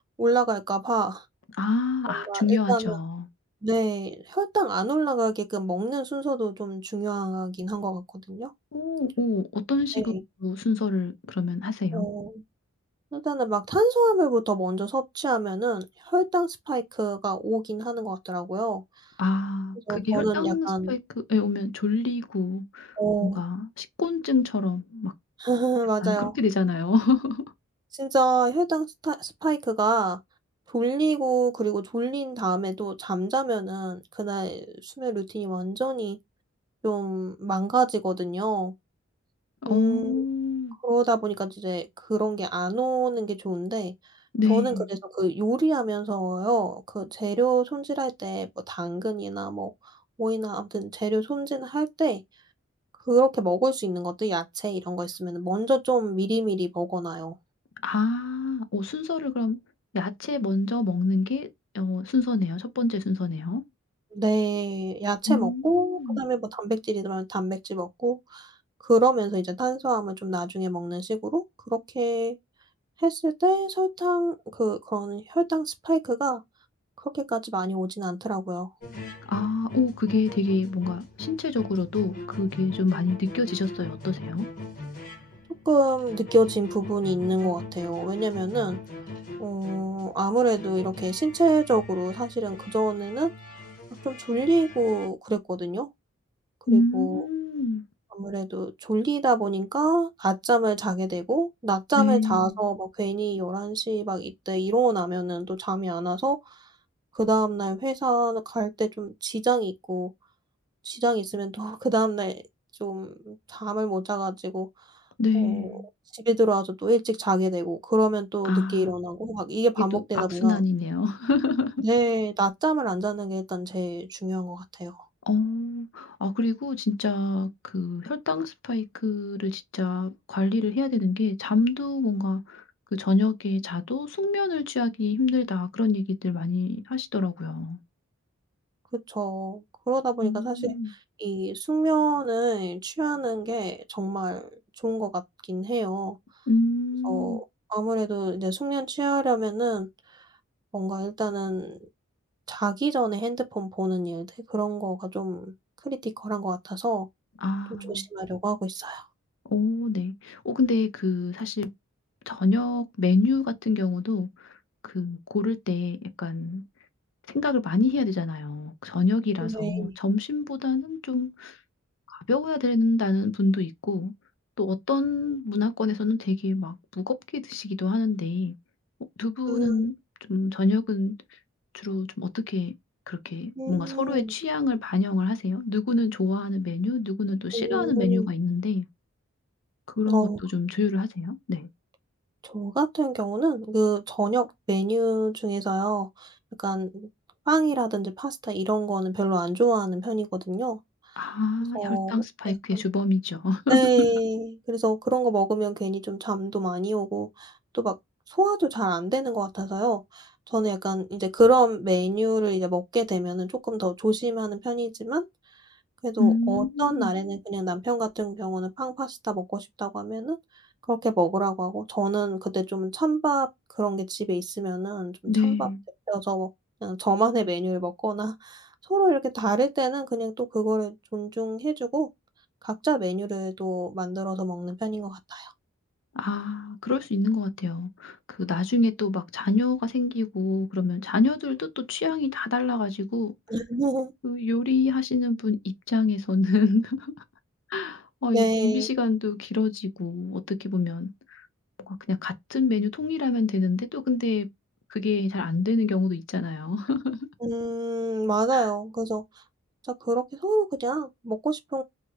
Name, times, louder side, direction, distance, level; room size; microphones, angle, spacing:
voice 1, 0.2-1.2 2.1-3.0 3.6-8.5 9.9-10.2 11.9-12.4 13.1-18.8 19.9-21.0 23.0-23.4 25.4-26.3 27.9-30.2 30.7-36.2 36.8-38.7 39.7-40.2 40.8-43.9 44.5-49.7 50.2-52.2 53.1-57.3 64.1-68.5 68.8-72.4 73.0-76.4 77.0-78.7 85.7-88.8 89.4-93.3 94.0-95.9 96.7-97.3 98.1-106.4 107.1-110.1 110.9-112.4 112.8-114.7 115.3-115.7 116.1-120.6 121.8-125.1 139.1-140.7 141.2-144.5 144.8-145.2 145.5-146.2 147.0-147.4 147.7-149.9 150.7-151.8 152.5-155.5 155.8-157.1 157.8-159.1 169.4-169.9 179.5-179.9 183.6-184.3 187.5-188.3 190.1-190.4 192.4-196.3 196.6-197.1 197.5-200.8 201.7-202.8 203.7-207.9 208.3-215.3 216.0-220.4 220.9-223.5 223.7-225.7 226.1-226.5 226.8-232.1 232.6-235.5 243.5-244.1 248.3-248.9 257.4-259.2 260.0-261.8, right 2 dB, 20° right, 0.3 m, -26 dB
voice 2, 1.6-3.3 8.7-10.1 10.4-12.1 19.2-21.0 21.3-22.9 23.2-25.1 26.0-27.4 39.6-40.8 44.3-44.8 57.8-59.6 59.9-61.5 61.7-63.6 65.3-66.2 79.3-84.5 96.7-97.8 101.9-102.6 115.2-115.8 118.4-118.9 120.2-121.7 125.3-132.6 132.9-137.8 140.2-140.9 146.5-147.4 157.4-158.0 159.5-161.7 162.3-164.3 164.8-166.6 167.3-171.6 172.1-174.1 174.6-178.5 179.2-179.9 180.3-181.1 181.7-182.7 183.1-188.9 190.0-191.7 201.2-204.1 216.2-217.1 225.3-225.8 236.1-243.3 244.2-247.1 247.7-251.4 251.9-254.5 254.9-257.2 258.5-258.7, left 3 dB, 60° left, 0.5 m, -26 dB
sound 1, 78.8-95.1, left 2 dB, 35° left, 1.0 m, -40 dB
3.1 x 2.8 x 2.3 m
head